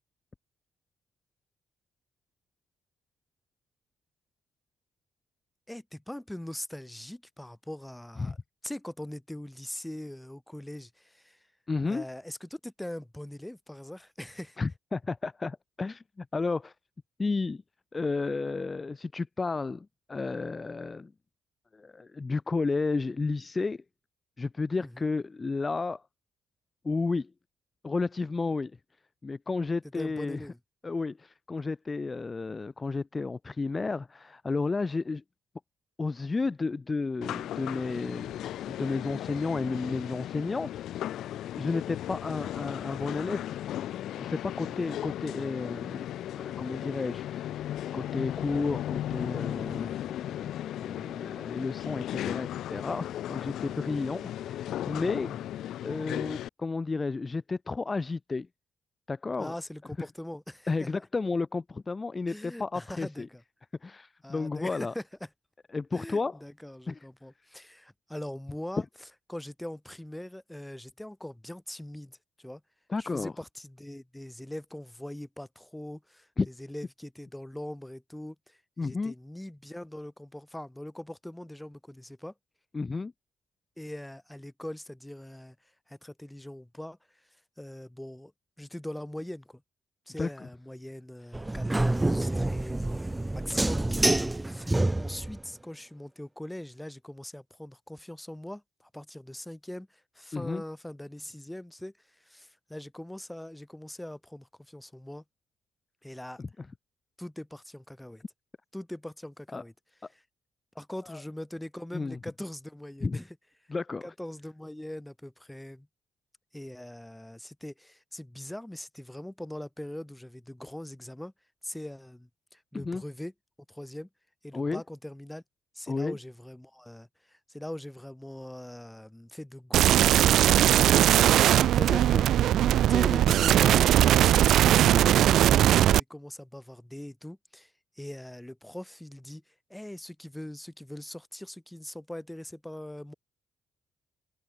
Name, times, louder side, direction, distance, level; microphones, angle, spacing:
voice 1, 5.7-8.4 8.6-11.4 11.9-14.6 24.8-25.1 29.9-30.6 44.7-44.9 53.5-53.8 55.3-55.4 59.4-60.7 62.3-63.4 64.2-65.0 65.9-68.8 69.3-72.6 73.0-76.3 76.7-82.3 83.8-85.6 85.9-87.0 87.6-88.3 88.6-89.6 90.1-98.6 98.9-101.9 102.2-105.2 106.0-106.4 107.2-108.2 108.7-109.7 110.8-113.4 114.0-115.9 116.5-121.3 121.6-123.3 123.7-124.1 124.4-125.4 125.7-133.9 134.3-137.7 138.0-139.4 139.7-143.1, left 1 dB, 5° left, 7.6 m, -41 dB
voice 2, 11.7-12.1 14.6-16.7 17.2-17.6 17.9-21.1 21.7-23.8 24.4-26.0 26.8-27.3 27.8-28.7 29.2-30.4 30.8-35.2 36.0-41.2 41.6-43.6 44.2-47.6 47.9-55.5 55.8-58.5 59.1-59.5 60.0-60.1 60.7-63.3 63.8-64.9 65.7-66.4 66.9-67.1 72.9-73.3 76.4-76.5 78.8-79.1 82.7-83.1 90.2-90.5 100.3-100.6 106.4-106.7 109.5-109.6 111.1-111.2 111.9-112.2 113.0-113.2 113.7-114.1 122.7-123.0 124.5-124.8 125.9-126.2, left 3 dB, 25° left, 1.3 m, -32 dB
sound 1, 37.2-56.5, left 12 dB, 80° left, 5.5 m, -36 dB
sound 2, 91.3-95.4, right 2 dB, 15° right, 0.6 m, -27 dB
sound 3, 129.7-136.0, right 12 dB, 75° right, 1.3 m, -20 dB
cardioid pair, 90°, 0 cm